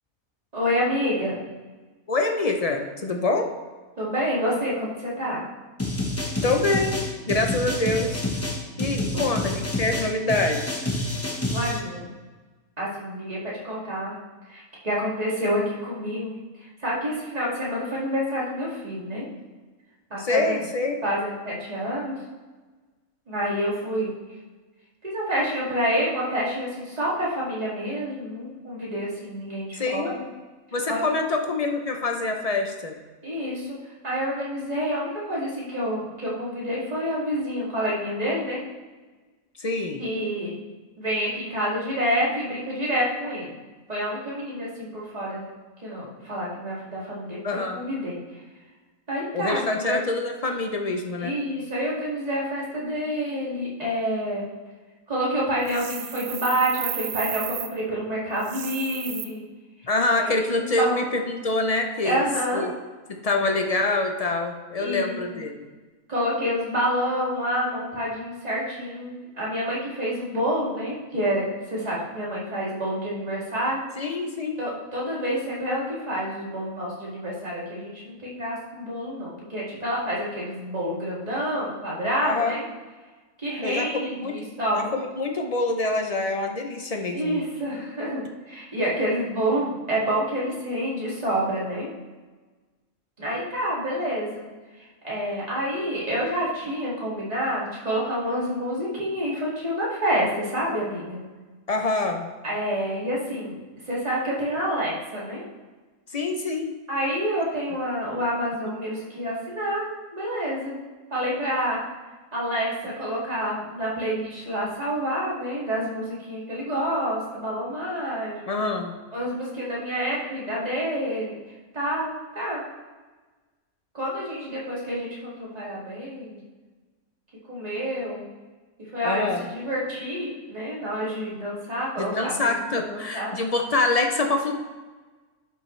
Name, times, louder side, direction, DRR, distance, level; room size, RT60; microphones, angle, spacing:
voice 1, 0.5-1.4 4.0-5.4 9.0-9.3 11.5-12.1 12.8-14.2 14.5-19.3 20.1-20.6 21.0-22.2 23.3-24.1 25.0-30.1 30.9-31.0 33.2-38.6 40.0-40.5 41.0-43.6 43.9-45.5 45.8-48.4 49.1-50.0 51.2-54.5 55.1-59.4 60.2-61.0 62.0-62.7 64.8-65.4 66.1-73.8 74.6-82.6 83.4-84.9 87.1-91.9 93.2-94.5 94.8-101.2 102.4-103.6 103.8-105.4 106.9-110.8 111.1-111.8 112.3-118.7 119.1-121.4 121.7-122.6 123.9-126.4 127.5-128.2 128.8-132.5 132.8-133.3, equal, 25° right, -6 dB, 2.2 m, -28 dB
voice 2, 2.1-3.5 6.4-7.0 7.3-8.3 8.8-10.8 20.2-21.0 29.7-30.1 30.7-33.0 39.6-40.0 47.4-47.8 49.3-51.4 59.8-62.2 62.5-62.7 63.2-65.5 74.0-74.6 82.2-82.5 83.6-84.3 84.9-87.4 101.7-102.3 106.1-106.7 118.5-118.9 129.0-129.4 132.0-134.5, left 2 dB, 45° left, 3 dB, 0.4 m, -25 dB
sound 1, 5.8-11.8, left 2 dB, 15° left, 0.7 m, -28 dB
sound 2, 55.6-57.7 58.4-59.2, right 9 dB, 85° right, 1.2 m, -33 dB
11.5 x 5.5 x 3.2 m, 1.3 s
omnidirectional pair, 1.5 m